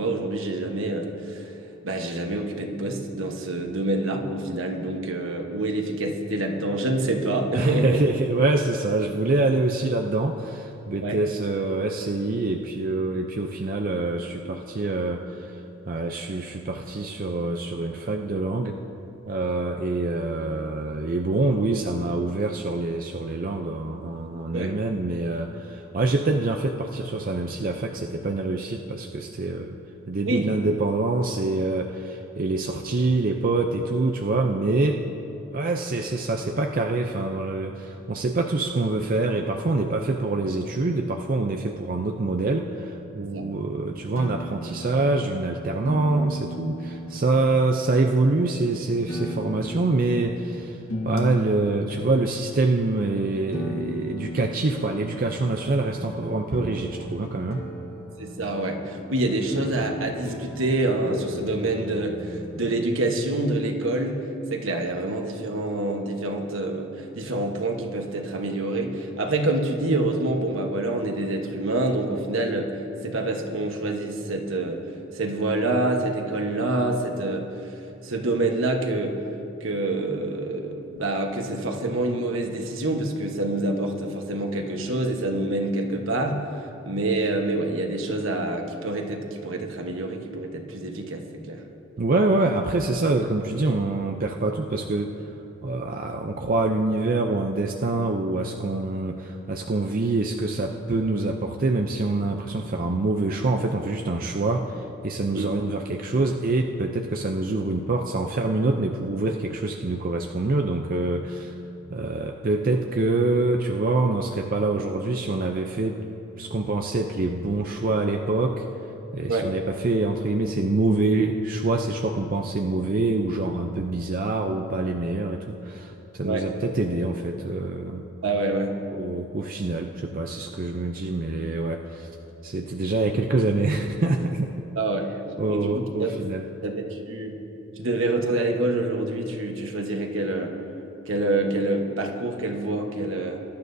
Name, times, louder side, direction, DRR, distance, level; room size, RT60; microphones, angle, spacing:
voice 1, 0.0-1.6 1.8-8.0 11.0-11.2 24.5-24.7 30.2-30.5 43.3-43.5 58.2-64.2 64.5-74.8 75.1-77.8 78.0-79.2 79.6-91.6 105.3-105.5 119.3-119.5 126.2-126.4 128.2-128.8 134.8-135.0 135.5-136.2 136.6-137.3 137.8-140.5 141.1-143.4, right 2 dB, 75° right, 3 dB, 1.2 m, -26 dB
voice 2, 7.5-18.8 19.3-29.8 30.1-35.0 35.5-57.7 92.0-95.2 95.6-111.5 111.9-116.0 116.4-118.6 119.1-128.1 128.9-132.1 132.4-134.5 135.4-136.4, right 2 dB, 45° right, 3 dB, 0.5 m, -25 dB
sound 1, 43.4-48.4 49.1-62.9, equal, 75° left, 1.6 m, -37 dB
21.5 x 11.5 x 2.7 m, 2.8 s
head